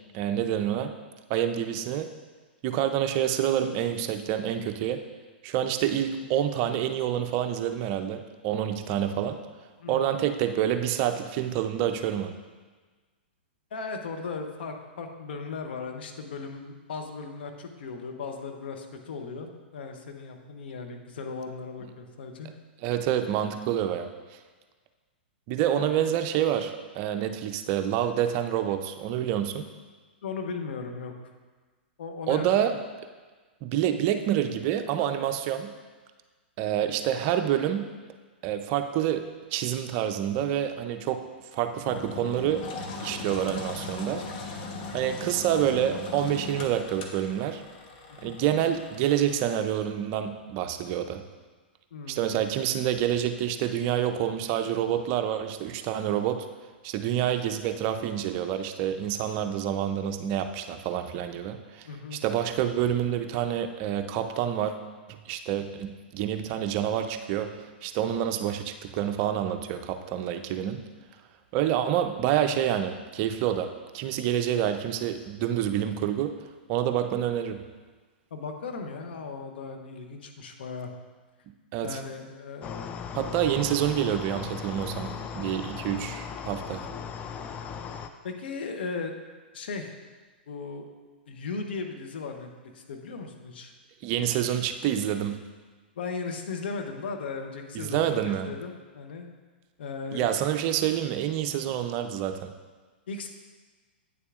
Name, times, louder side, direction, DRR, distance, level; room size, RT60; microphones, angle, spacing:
voice 1, 0.1-0.9 1.3-2.1 2.6-5.0 5.4-9.4 9.9-12.3 22.8-24.1 25.5-29.7 32.3-32.8 33.6-35.7 36.6-37.8 38.4-39.2 39.5-41.2 41.5-42.6 43.0-44.2 44.9-47.6 48.2-51.2 52.1-56.5 56.8-64.7 65.1-67.5 67.8-70.8 71.5-76.3 76.7-77.6 81.7-82.0 83.1-86.9 94.0-95.3 97.7-98.5 100.1-102.5, right 10 dB, 45° right, 7 dB, 0.5 m, -27 dB
voice 2, 9.8-10.2 13.7-19.5 19.7-22.5 25.7-25.9 30.2-31.1 32.0-32.5 48.1-48.4 51.9-52.4 61.8-62.2 78.3-80.9 81.8-83.1 85.3-85.8 88.2-89.1 89.5-89.9 90.5-90.8 91.3-93.7 96.0-99.3 99.8-100.6 103.1-103.3, left 4 dB, 70° left, 4 dB, 0.9 m, -37 dB
Engine, 41.8-49.4, left 3 dB, 50° left, 1.0 m, -39 dB
sound 1, 82.6-88.1, left 7 dB, 25° left, 0.4 m, -37 dB
9.0 x 6.9 x 2.5 m, 1.4 s
hypercardioid pair, 115°, 6 cm